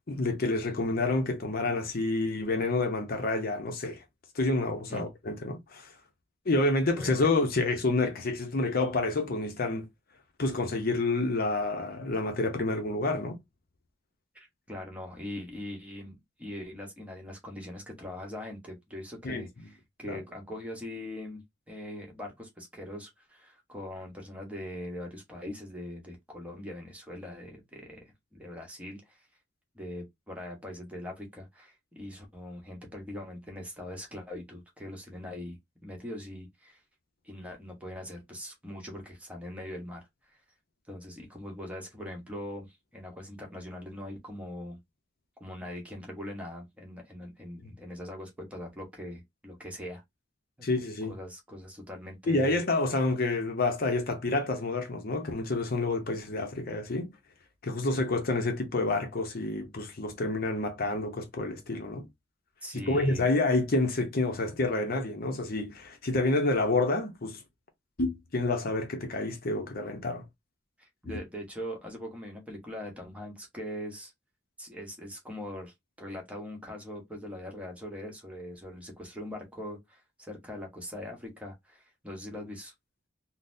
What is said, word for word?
de que les recomendaron que tomaran así veneno de mantarraya, no sé, estoy siendo un abusado, Mm. obviamente, ¿no? Y obviamente, pues eso, si es un, mer- si existe un mercado para eso, pues necesitan, pues conseguir la, la materia prima en algún lugar, ¿no? Claro, no. Y, y, y, y las, y en las condiciones que trabaja esa gente. Yo he visto Sí, que, sí, que claro. han cogido así eh, barcos pesqueros con personas de, de varios países, de, de Colombia, Venezuela, de, de, de Brasil, de por allá, países del África, y son gente prácticamente en estado de esclavitud que los tienen ahí metidos y, y na- no pueden hacer pues mucho porque están en medio del mar. Entonces, y como vos sabes que, por ejemplo, en aguas internacionales no hay como, como nadie quien regule nada, en, en, en, en esas aguas puede pasar lo que, lo que sea, Sí, sí, sí. cosas, cosas Y ahí totalmente... está, o sea, aunque basta, ahí está piratas modernos, ¿no? Que muchas veces son luego de países de África y así, que justo secuestran ese tipo de barcos y pues los terminan matando, cosas por el estilo, ¿no? Y como dices, Sí, ahí hay quien se, quien, o sea, es tierra de nadie, ¿no? O sea, si, si te vienes de la borda, pues, ¿quién va a saber que te caíste o que te aventaron? de, de hecho, hace poco me vi una película de Tom Hanks que es, es, es como relata un caso pues, de la vida real sobre, sobre, sobre el secuestro de un barco cerca de la costa de África. No sé si lo has visto.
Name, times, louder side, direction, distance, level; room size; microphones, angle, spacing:
voice 1, 0.1-4.0 4.3-5.9 6.5-9.9 10.4-13.4 19.2-19.4 20.1-20.2 47.6-47.7 50.6-51.1 52.3-57.1 57.6-62.1 62.7-67.4 68.0-70.2, left 2 dB, 50° left, 0.7 m, -28 dB
voice 2, 14.3-29.3 29.7-36.8 37.2-40.1 40.9-44.8 45.4-50.0 50.6-50.7 51.0-52.6 62.6-63.3 70.8-74.1 74.6-82.7, left 1 dB, 5° right, 0.9 m, -41 dB
3.8 x 2.0 x 2.5 m
head